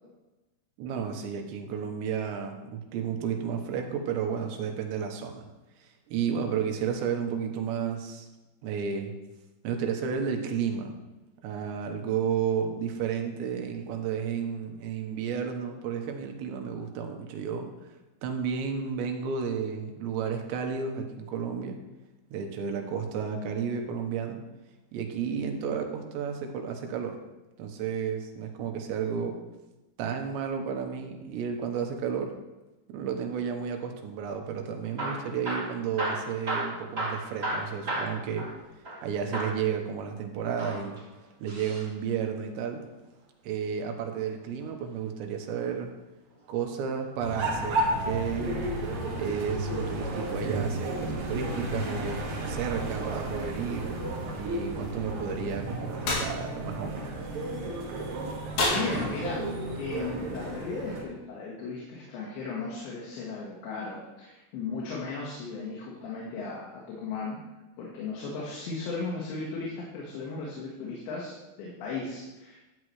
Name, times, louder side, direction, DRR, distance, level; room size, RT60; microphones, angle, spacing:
voice 1, 0.8-5.5 5.8-8.3 8.6-9.1 9.6-11.0 11.4-18.0 18.2-21.8 22.3-24.4 24.9-27.2 27.6-29.4 30.0-32.3 32.9-38.5 39.0-41.0 41.4-42.8 43.4-45.9 46.5-48.6 49.2-53.9 54.3-57.1, right 7 dB, 85° right, 4 dB, 3.4 m, -32 dB
Hammer / Drill, 34.8-39.1 39.3-39.6 40.5-41.9 43.6-44.9 46.6-47.0 47.8-48.6 49.3-49.5 49.8-49.9 50.5-50.6, right 1 dB, 20° right, 2.0 m, -35 dB
sound 1, 47.2-61.0, right 1 dB, 50° right, 2.8 m, -33 dB
sound 2, 56.1-56.3 58.6-59.5, left 2 dB, 70° left, 4.3 m, -28 dB
voice 2, 58.7-67.4 67.8-72.6, left 4 dB, 85° left, -3 dB, 3.7 m, -36 dB
12.5 x 9.6 x 3.2 m, 1.1 s
omnidirectional pair, 5.0 m